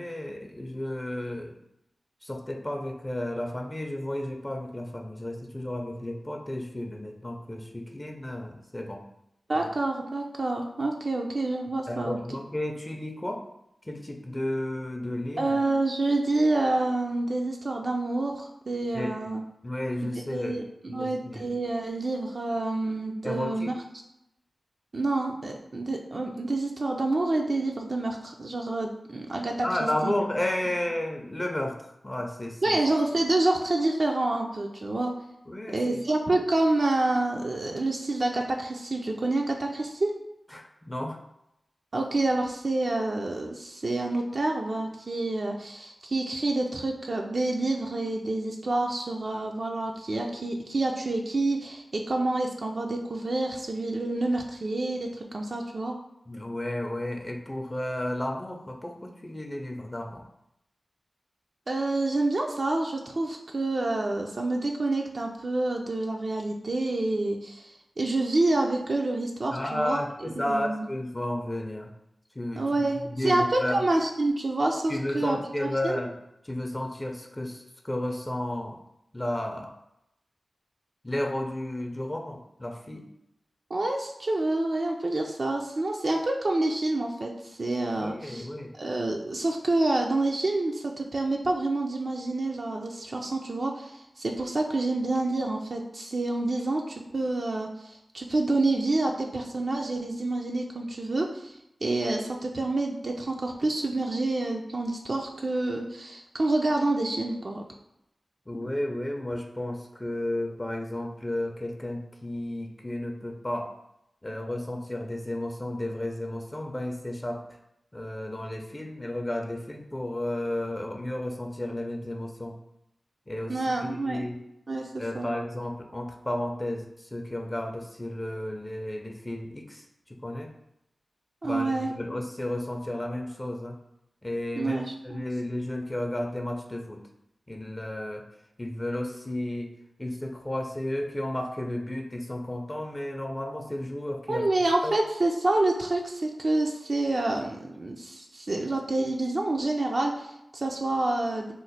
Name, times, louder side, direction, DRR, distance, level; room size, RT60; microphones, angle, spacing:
voice 1, 0.0-1.6 2.2-9.0 11.9-13.4 13.9-15.5 18.9-19.4 19.6-20.6 20.9-21.5 23.2-23.7 29.6-32.8 35.5-36.0 40.5-41.2 56.3-60.3 69.5-71.9 72.4-72.6 72.9-73.8 74.9-76.2 76.4-78.8 79.1-79.7 81.0-83.1 88.0-88.7 108.5-113.7 114.2-117.4 117.9-122.6 123.3-124.4 125.0-129.9 130.2-130.5 131.4-133.8 134.2-137.0 137.5-138.3 138.6-139.7 140.0-144.5 144.8-144.9, left 1 dB, 25° left, 2 dB, 0.5 m, -33 dB
voice 2, 9.5-12.2 15.4-19.4 20.0-23.7 24.9-29.5 30.0-30.1 32.6-35.1 35.7-40.1 41.9-55.9 61.7-70.9 72.6-75.4 75.8-76.0 83.7-88.5 88.8-101.6 101.8-107.6 123.5-124.2 124.7-125.3 131.4-131.9 134.6-135.2 144.3-151.5, right 2 dB, 60° right, 1 dB, 0.4 m, -28 dB
3.0 x 2.1 x 4.0 m, 0.82 s
cardioid pair, 40°, 0 cm